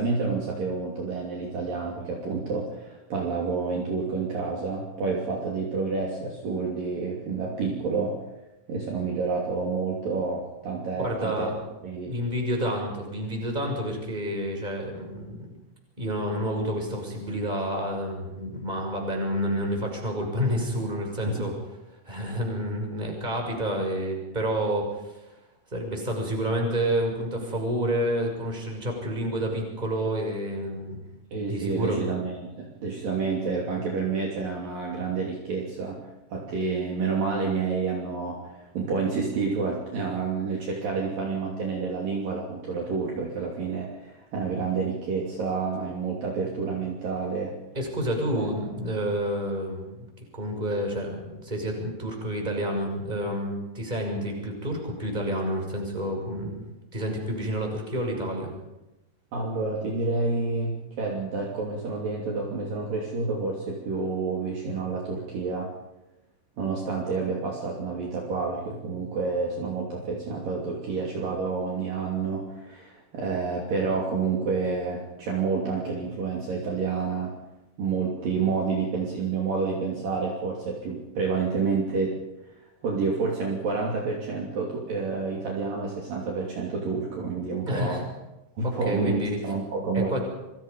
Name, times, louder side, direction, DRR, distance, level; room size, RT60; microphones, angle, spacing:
voice 1, 0.0-8.2 8.7-11.5 11.8-12.2 21.3-21.5 31.3-36.0 36.3-47.5 48.4-48.6 59.3-65.7 66.6-77.3 77.8-82.2 82.8-88.0 88.6-90.2, right 4 dB, 50° right, -2 dB, 4.2 m, -29 dB
voice 2, 11.0-11.6 12.0-15.5 16.0-21.5 22.1-25.3 25.7-31.0 31.5-32.0 47.7-50.1 50.3-56.6 56.9-58.5 87.7-88.0 88.6-89.4 89.9-90.2, equal, 10° right, 1 dB, 5.9 m, -29 dB
28.5 x 24.0 x 5.4 m, 0.97 s
omnidirectional pair, 5.5 m